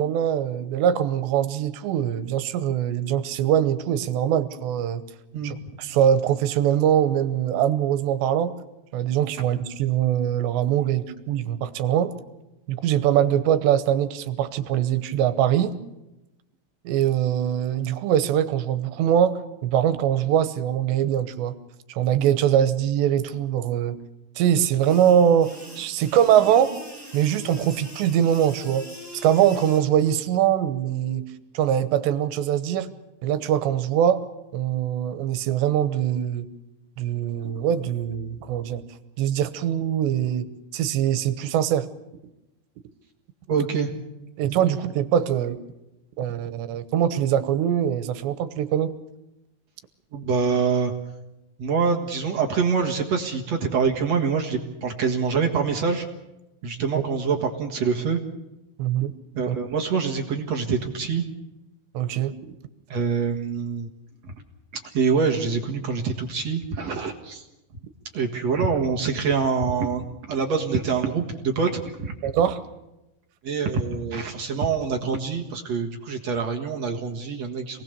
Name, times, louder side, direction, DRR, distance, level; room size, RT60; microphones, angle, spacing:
voice 1, 0.0-5.0 5.4-8.5 8.9-12.1 12.7-15.7 16.8-21.6 21.9-24.0 24.4-26.7 27.1-28.9 29.1-31.3 31.5-32.9 33.2-34.2 34.5-36.5 37.0-38.8 39.2-40.5 40.7-41.9 44.4-45.6 46.2-48.9 58.8-59.1 59.5-59.6 61.9-62.3 72.2-72.6, right 10 dB, 90° right, 12 dB, 3.3 m, -22 dB
sound 1, 24.8-29.8, left 1 dB, 5° left, 7.2 m, -42 dB
voice 2, 43.5-43.9 50.1-50.9 51.6-56.1 56.6-58.2 59.3-61.2 62.9-63.9 64.2-64.3 64.8-67.5 68.1-72.3 73.4-77.8, right 5 dB, 50° right, 3 dB, 2.2 m, -25 dB
27.5 x 19.5 x 6.9 m, 0.95 s
omnidirectional pair, 5.0 m